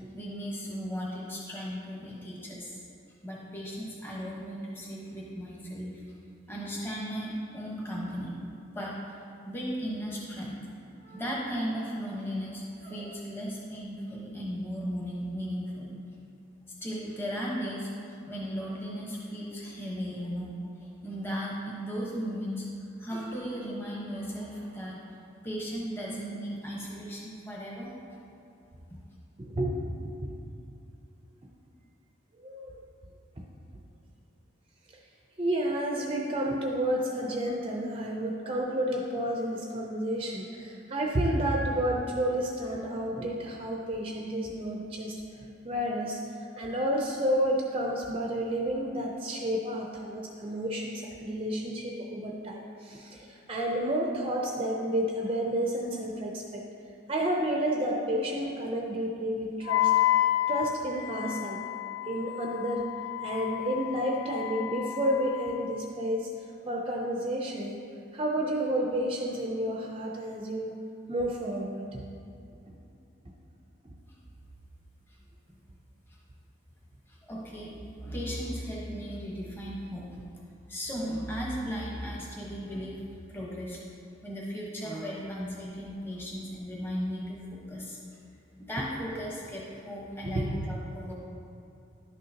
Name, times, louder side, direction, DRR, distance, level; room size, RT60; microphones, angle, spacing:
voice 1, 0.1-2.8 3.2-6.0 6.5-8.3 8.7-8.9 9.5-10.6 11.1-15.9 16.8-20.5 20.8-22.7 23.0-25.0 25.4-27.9 77.1-80.1 80.7-83.0 83.3-83.8 84.2-88.0 88.6-91.1, equal, 10° left, -5 dB, 1.1 m, -36 dB
voice 2, 29.4-30.3 32.4-32.8 35.4-45.2 45.6-46.2 46.6-56.6 57.1-59.9 60.5-61.6 62.1-62.8 63.2-66.3 66.7-67.8 68.1-70.8 71.1-72.0 73.8-73.9 90.2-90.7, equal, 30° right, -1 dB, 0.6 m, -31 dB
Wind instrument woodwind instrument, 59.6-65.8, left 13 dB, 85° left, 0.3 m, -30 dB
11.0 x 6.5 x 2.9 m, 2.7 s
head